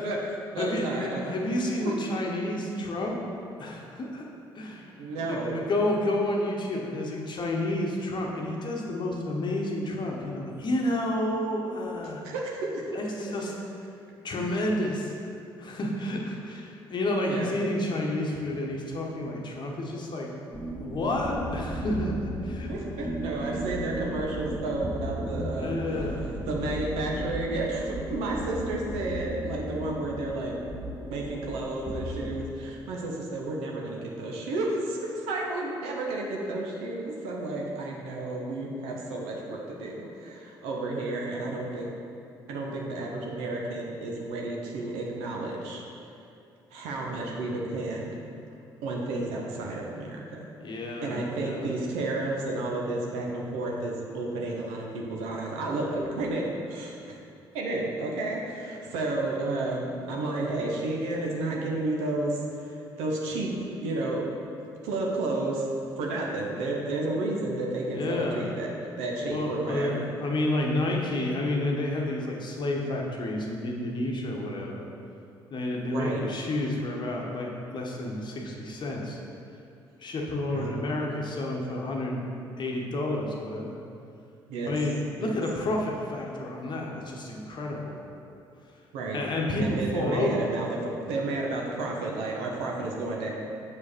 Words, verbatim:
Have you, have you seen the Chinese Trump? No. Go, go on YouTube. There's a Chinese Trump, and he does the most amazing Trump. You know, uh, it's just tremendous. You know, like he's eating Chinese food and he's talking like Trump. It's just like, what? No, I've seen their commercials though about the uh, the manufacturing. Yes. My sister said, like the one where they're like making clothes and shoes. My sister said, we're never gonna get those shoes. It's like, we're never gonna get those shoes. So like, I know we have so much work to do over here, and I don't think I don't think the average American is ready to acknowledge how much we depend on things outside of America. Yeah. And I think these tariffs and all of this back and forth is opening a lot of people's eyes. I love it. I did. I did, okay? So uh, I'm like, hey, Shein is not giving you those those cheap, you know, club clothes for nothing. There, there's a reason that they can yeah. sell you that, that cheap well, or whatever. I mean, like Nike, I mean, they have these like slave factories in Indonesia or whatever. They, they right. make shoes for about like less than sixty cents. Shipping over in America, selling for one hundred eighty dollars or whatever. Yes. I mean, look at the profit factor on that. It's just incredible. Right. And, and people and they're, mad about the, they're mad about the profit. Like, our profit is going down.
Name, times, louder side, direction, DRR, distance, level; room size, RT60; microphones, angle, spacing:
voice 1, 0.0-1.2 1.8-2.0 5.0-5.6 12.2-12.9 17.3-17.5 22.7-25.8 26.5-30.5 31.1-41.9 42.5-45.8 46.7-48.2 48.8-50.5 51.0-57.2 57.5-63.5 63.8-64.3 64.8-65.7 66.0-68.7 69.0-70.1 75.9-76.2 80.5-80.7 84.5-84.7 85.2-85.3 88.9-89.2 89.6-90.7 91.0-93.3, right 2 dB, 60° right, -1 dB, 0.9 m, -31 dB
voice 2, 0.6-3.2 3.6-4.3 4.5-5.0 5.3-12.2 12.9-13.5 14.2-15.1 15.6-20.3 20.8-22.1 22.4-22.7 23.0-23.5 25.6-26.3 50.6-51.7 67.9-68.4 69.2-74.9 75.5-79.2 80.0-82.3 82.6-83.8 84.6-87.9 89.1-90.4, left 1 dB, 40° left, -1 dB, 1.1 m, -30 dB
sound 1, 20.5-32.5, right 1 dB, 10° right, 1.0 m, -35 dB
6.9 x 4.8 x 4.3 m, 2.6 s
figure-of-eight pair, 45°, 12 cm